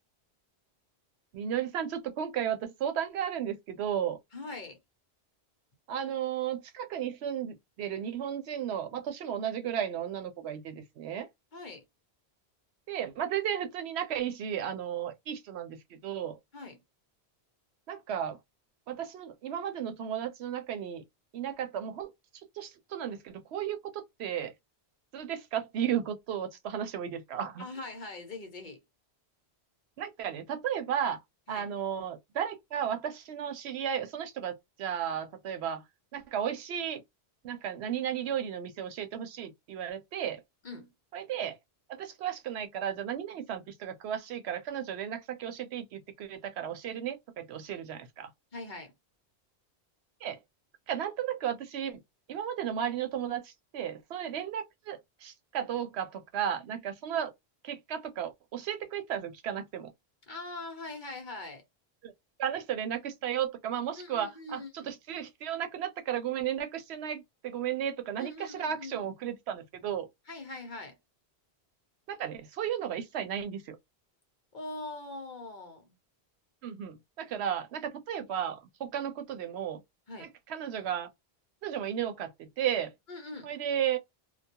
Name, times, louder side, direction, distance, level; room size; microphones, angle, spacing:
voice 1, 1.3-4.2 5.9-11.3 12.9-16.4 17.9-18.4 18.9-21.0 21.3-22.1 22.6-24.5 25.1-27.7 30.0-31.2 31.5-35.8 36.1-37.0 37.4-40.4 41.1-41.5 41.9-48.3 50.2-50.4 50.9-52.0 52.3-57.3 57.6-59.9 62.0-62.1 62.4-70.1 72.1-73.8 76.6-79.8 80.2-81.1 81.6-82.9 83.4-84.0, right 9 dB, 80° right, 0.8 m, -34 dB
voice 2, 4.3-4.8 11.5-11.8 16.5-16.8 27.6-28.8 31.5-31.7 40.6-40.9 48.5-48.9 60.3-61.6 64.0-64.9 68.2-69.1 70.3-71.0 74.5-75.9 80.1-80.3 83.1-83.5, left 2 dB, 50° left, 0.9 m, -42 dB
2.2 x 2.2 x 2.7 m
omnidirectional pair, 1.1 m